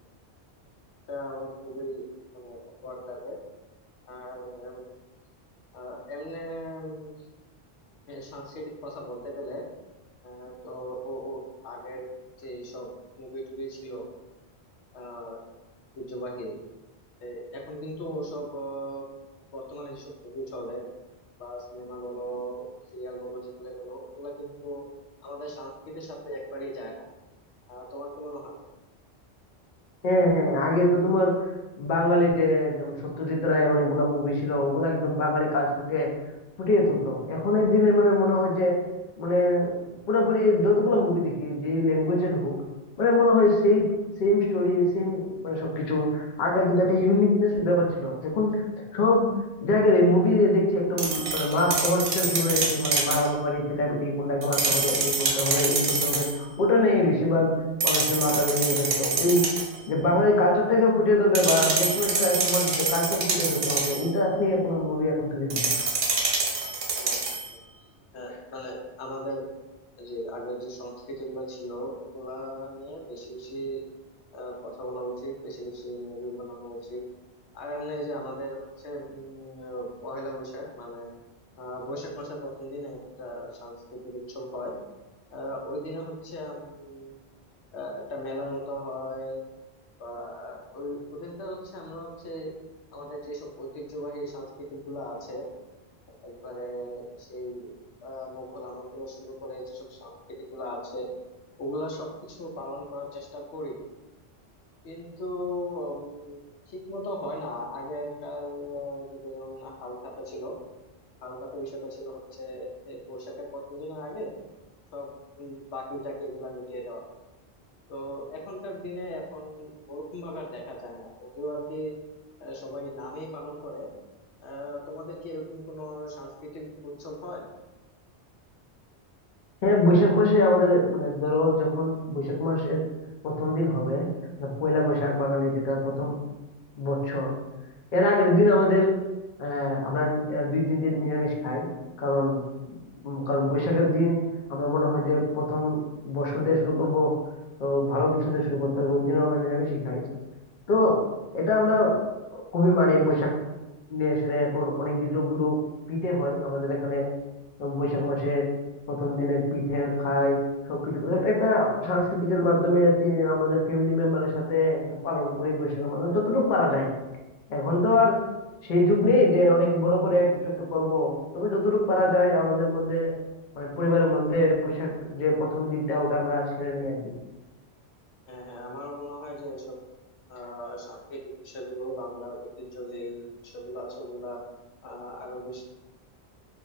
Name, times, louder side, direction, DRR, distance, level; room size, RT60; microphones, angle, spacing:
voice 1, 1.1-2.1 2.3-3.4 4.1-4.9 5.7-7.1 8.1-9.6 10.2-12.1 12.4-12.9 13.2-14.1 14.9-15.4 16.0-16.5 17.2-19.1 19.5-20.8 21.4-24.8 25.2-27.0 27.7-28.6 66.9-67.3 68.1-69.4 70.0-73.8 74.3-77.0 77.5-81.1 81.6-84.7 85.3-87.1 87.7-89.4 90.0-92.5 92.9-94.4 94.7-95.5 96.2-97.7 98.0-100.1 100.4-101.1 101.6-103.8 104.8-110.6 111.2-114.3 114.9-115.1 115.4-117.0 117.9-121.9 122.4-123.9 124.4-127.5 178.3-179.8 180.3-184.4 184.8-185.6, equal, 80° left, 0 dB, 0.9 m, -37 dB
voice 2, 30.0-31.3 31.8-36.1 36.6-38.8 39.2-39.7 40.1-42.5 43.0-43.9 44.2-48.6 48.9-49.3 49.6-57.5 57.8-59.4 59.9-65.7 129.6-132.8 133.2-134.1 134.4-136.2 136.8-137.3 137.9-138.9 139.4-141.7 142.0-142.4 143.0-144.2 144.5-147.1 147.6-150.0 150.7-151.0 151.3-152.0 152.5-153.3 153.9-155.6 155.9-157.1 157.6-158.5 158.9-160.4 160.7-166.9 167.5-168.2 168.6-173.1 173.5-177.1, left 1 dB, 55° left, -1 dB, 0.6 m, -23 dB
sound 1, 51.0-53.3 54.4-56.4 57.8-59.8 61.3-64.1 65.5-67.5, right 4 dB, 65° right, 0.8 m, -26 dB
2.5 x 2.1 x 3.8 m, 1.1 s
omnidirectional pair, 1.1 m